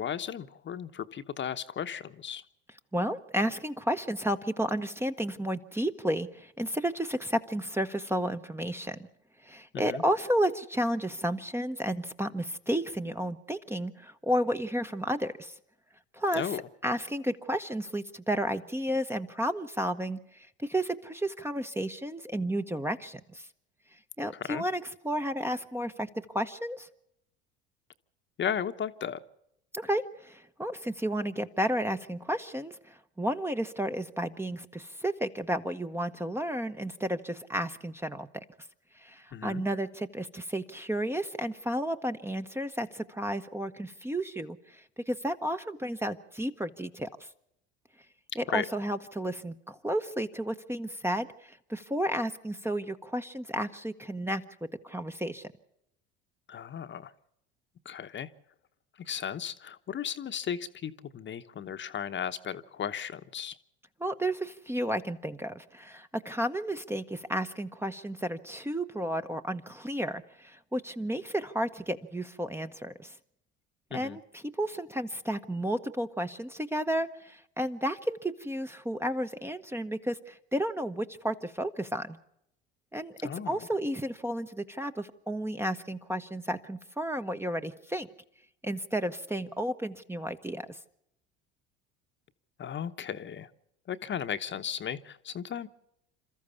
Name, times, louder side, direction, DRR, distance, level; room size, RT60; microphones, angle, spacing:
voice 1, 0.0-2.4 9.7-10.0 16.4-16.6 24.3-24.6 28.4-29.2 39.3-39.6 48.5-48.7 56.5-57.1 57.8-58.3 59.0-63.6 73.9-74.2 83.2-83.7 92.6-93.5 93.9-95.7, left 8 dB, 35° left, 10 dB, 1.0 m, -35 dB
voice 2, 2.9-9.0 9.4-15.5 16.1-16.5 16.8-20.2 20.6-23.5 24.2-26.9 29.7-38.3 39.0-47.1 48.4-55.5 64.0-73.1 73.9-82.2 82.9-83.2 83.5-88.1 88.6-90.8, right 1 dB, 10° right, 9 dB, 0.9 m, -32 dB
27.0 x 14.0 x 7.0 m, 0.80 s
hypercardioid pair, 80°, 31 cm